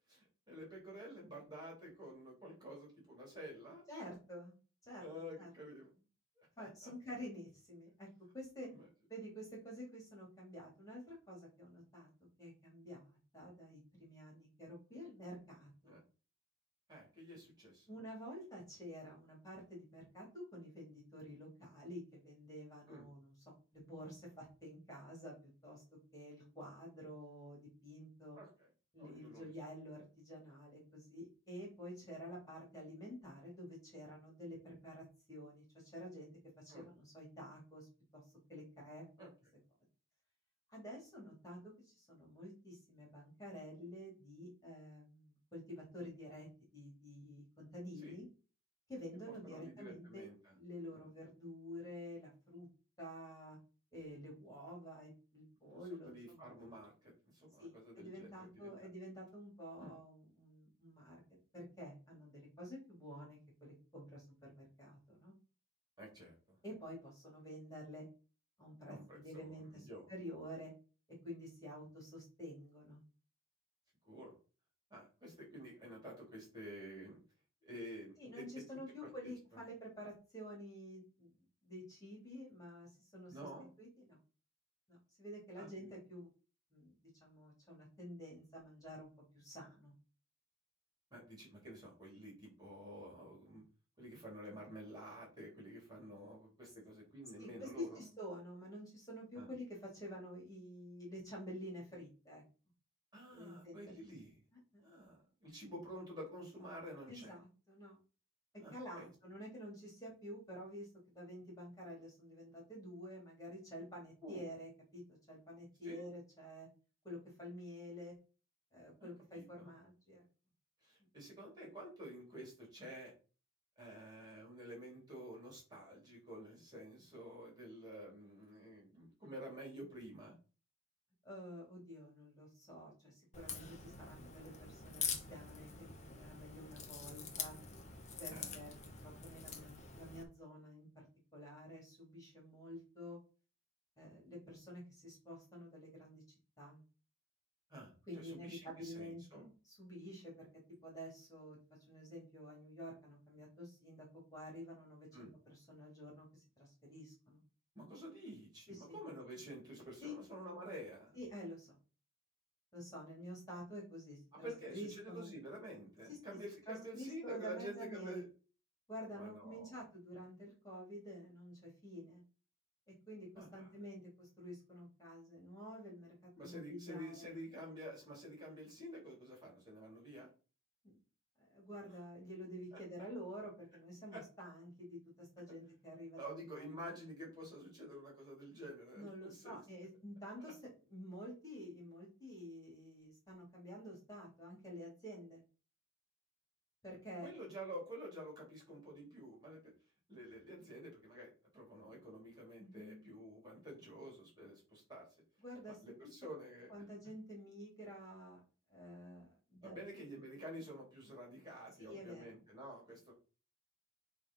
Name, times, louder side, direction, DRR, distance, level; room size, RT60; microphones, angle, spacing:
voice 1, 0.1-3.8 5.0-6.1 6.4-7.1 8.6-8.8 15.9-16.0 16.9-17.9 22.9-23.0 28.3-28.5 29.0-29.5 36.7-36.9 39.2-39.3 48.0-48.2 49.4-50.6 50.9-51.1 55.6-55.8 56.1-58.7 59.8-60.0 66.0-66.6 68.9-70.0 74.1-74.3 74.9-77.2 77.6-78.4 78.7-79.6 83.3-83.7 85.5-85.9 91.1-93.6 94.0-98.1 99.3-99.5 103.1-104.4 104.8-107.3 108.6-109.1 114.2-114.4 115.8-116.1 119.3-119.7 120.8-123.1 123.8-130.3 138.3-138.6 147.7-149.5 155.1-155.3 157.7-161.2 164.3-168.3 169.2-169.8 173.4-173.7 176.4-180.3 182.7-182.8 184.1-184.2 186.2-189.6 197.2-199.7 200.1-205.1 205.8-206.7 209.6-213.1, equal, 20° right, -3 dB, 4.1 m, -50 dB
voice 2, 3.9-4.5 4.8-5.1 5.4-5.5 6.6-8.1 8.3-8.7 9.1-12.1 12.4-16.0 17.9-25.3 25.6-25.8 26.1-28.4 28.9-36.3 36.6-37.9 38.1-38.2 38.5-39.3 40.7-48.3 48.9-50.3 50.5-52.7 53.0-53.6 53.9-56.5 57.6-61.2 61.5-65.3 66.6-68.1 68.6-70.7 71.2-73.0 78.2-83.4 83.8-84.2 84.9-86.3 86.7-89.9 97.4-102.4 103.3-103.9 104.7-104.8 107.1-108.0 108.7-115.0 115.3-116.7 117.0-118.1 118.7-120.2 131.2-137.6 138.2-141.0 141.3-143.2 144.0-146.2 146.6-146.8 148.1-150.5 150.8-151.6 151.9-154.1 154.3-157.4 158.7-159.0 160.0-160.2 161.2-161.8 162.7-165.3 166.1-166.2 166.7-168.2 168.9-172.2 173.1-176.1 176.4-177.4 180.8-181.0 181.4-186.9 188.9-190.6 190.9-195.4 196.8-197.3 202.6-203.0 205.4-205.8 206.7-208.4 208.7-209.8 211.8-212.3, equal, 15° left, -3 dB, 3.8 m, -50 dB
Crack, 133.3-140.2, left 6 dB, 35° left, 1.3 m, -45 dB
8.8 x 3.7 x 5.7 m, 0.34 s
head